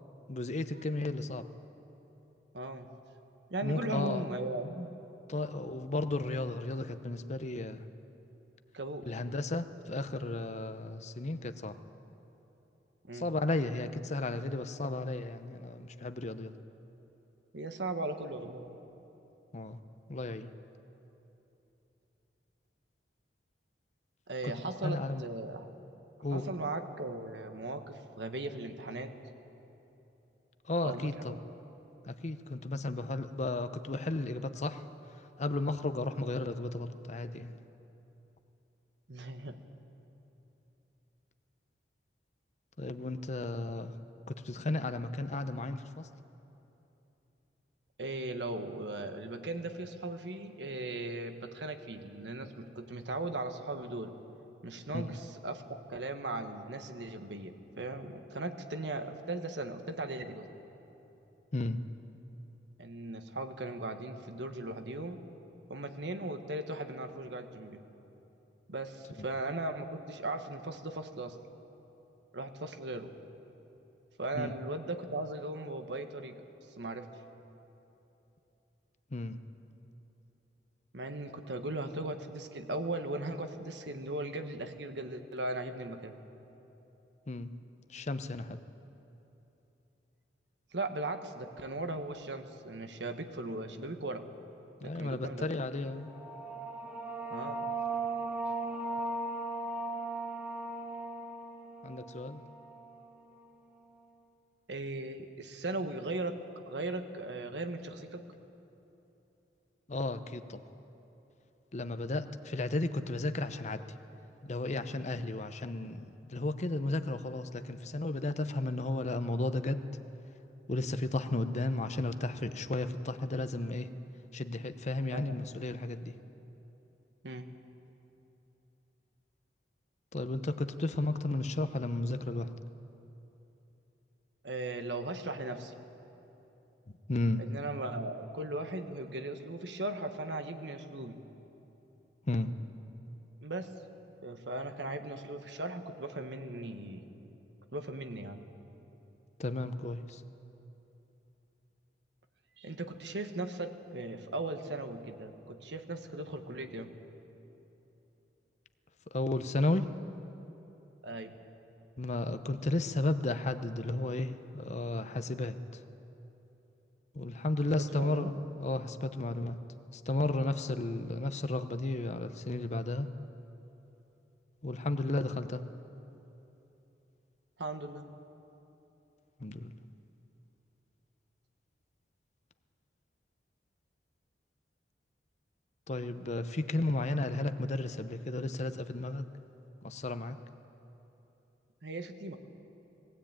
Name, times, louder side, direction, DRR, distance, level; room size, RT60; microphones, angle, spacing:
voice 1, 0.3-1.5 3.6-4.3 5.3-7.9 9.1-11.8 13.1-16.5 19.5-19.8 20.1-20.5 24.4-24.5 24.8-25.2 26.2-26.5 30.6-31.4 32.0-34.8 35.4-37.5 42.8-44.0 44.3-46.1 54.9-55.1 61.5-61.8 69.2-69.3 74.3-74.5 79.1-79.4 87.3-87.5 87.9-88.6 94.8-96.1 101.8-102.4 109.9-110.6 111.7-113.8 114.4-119.9 120.7-123.9 124.3-126.1 130.1-132.5 136.9-137.4 142.2-142.5 149.4-150.2 159.1-159.9 162.0-165.8 167.1-169.6 169.9-173.1 174.6-175.6 179.4-179.7 185.9-189.2 189.8-190.4, left 2 dB, 40° left, 10 dB, 0.8 m, -34 dB
voice 2, 2.5-2.9 3.5-4.9 8.7-9.1 13.0-13.3 17.5-18.8 24.3-25.7 26.3-29.1 30.8-31.4 39.1-39.6 48.0-54.1 54.6-60.5 62.8-65.2 65.7-67.8 68.7-71.4 72.3-73.1 74.2-76.4 76.8-77.1 80.9-86.2 90.7-94.2 94.8-95.5 97.3-97.7 104.7-106.4 106.7-108.2 125.1-125.4 127.2-127.5 134.4-135.7 137.4-141.2 143.4-143.7 144.2-147.0 147.7-148.4 152.6-156.9 161.0-161.4 167.7-168.3 177.6-178.1 191.8-192.4, right 2 dB, 80° right, 7 dB, 1.3 m, -38 dB
sound 1, 95.9-103.2, right 3 dB, 10° right, 2.2 m, -37 dB
20.5 x 16.0 x 8.8 m, 3.0 s
head